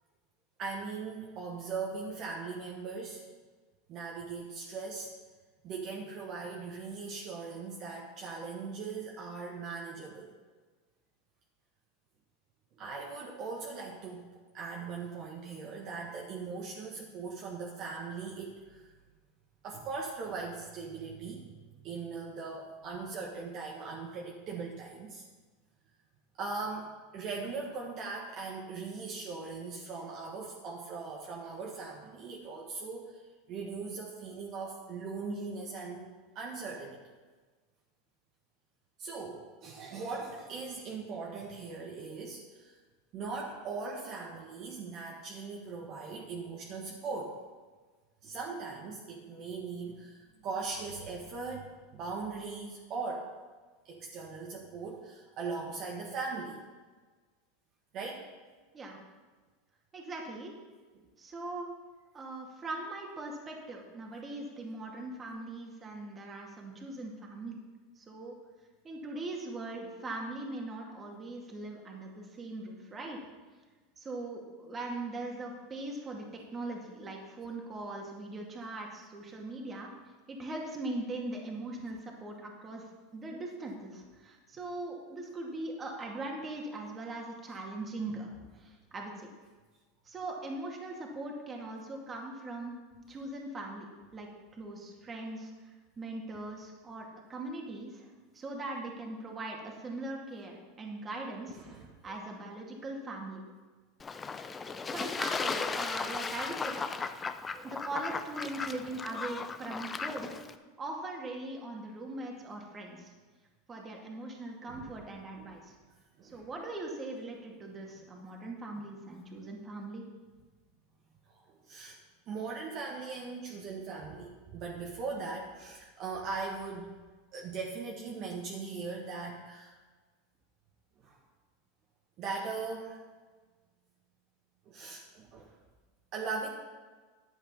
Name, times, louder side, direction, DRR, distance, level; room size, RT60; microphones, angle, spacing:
voice 1, 0.6-3.2 3.9-5.1 5.6-10.3 12.8-14.3 14.5-18.9 19.6-25.2 26.4-33.2 33.5-37.0 39.0-42.8 43.1-47.4 48.2-53.3 53.9-56.6 57.9-58.3 88.1-88.2 101.6-101.9 104.6-104.9 107.5-107.7 114.7-115.0 115.3-115.5 116.2-116.5 121.3-122.0 122.3-126.9 127.3-129.8 131.0-131.2 132.2-133.0 134.6-135.5 136.1-136.5, right 4 dB, 45° right, -1 dB, 1.6 m, -40 dB
voice 2, 59.9-60.5 61.2-61.7 62.1-67.6 68.0-68.3 68.8-73.2 74.0-79.9 80.3-88.3 88.6-89.3 90.0-92.7 93.1-98.1 98.3-103.4 104.9-106.9 107.6-110.3 110.8-113.1 113.7-115.7 116.2-120.0, right 2 dB, 20° right, 0 dB, 2.3 m, -40 dB
Fowl / Bird / Water, 104.0-110.5, left 5 dB, 20° left, 0.6 m, -36 dB
10.5 x 8.1 x 5.5 m, 1.4 s
supercardioid pair, 125°, 0 cm